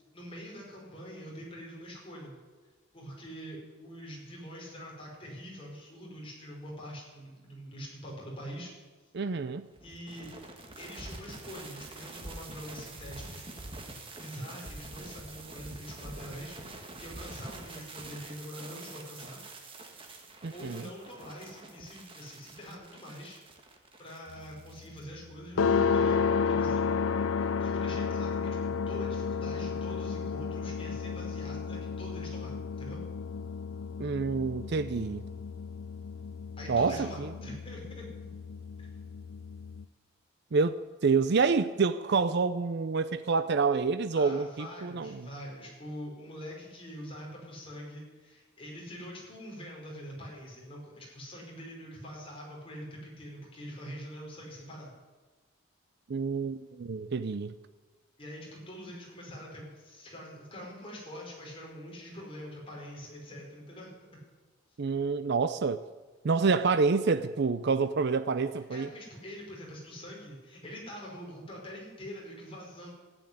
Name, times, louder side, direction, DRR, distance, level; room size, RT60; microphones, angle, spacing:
voice 1, 0.1-2.3 2.9-8.7 9.8-10.3 10.8-13.6 14.2-19.4 20.5-23.4 24.0-26.2 26.4-27.0 27.4-33.0 36.6-38.1 44.2-54.9 58.2-63.9 68.7-72.9, equal, 25° left, -2 dB, 5.0 m, -44 dB
voice 2, 9.1-9.7 20.4-20.9 34.0-35.2 36.7-37.3 40.5-40.7 41.0-45.3 56.1-57.5 64.8-65.8 66.2-68.9, right 4 dB, 55° right, 11 dB, 0.5 m, -28 dB
sound 1, 9.8-25.0, right 2 dB, 25° right, 1.7 m, -46 dB
sound 2, 25.6-39.8, left 5 dB, 75° left, 0.5 m, -32 dB
14.0 x 9.1 x 9.8 m, 1.3 s
head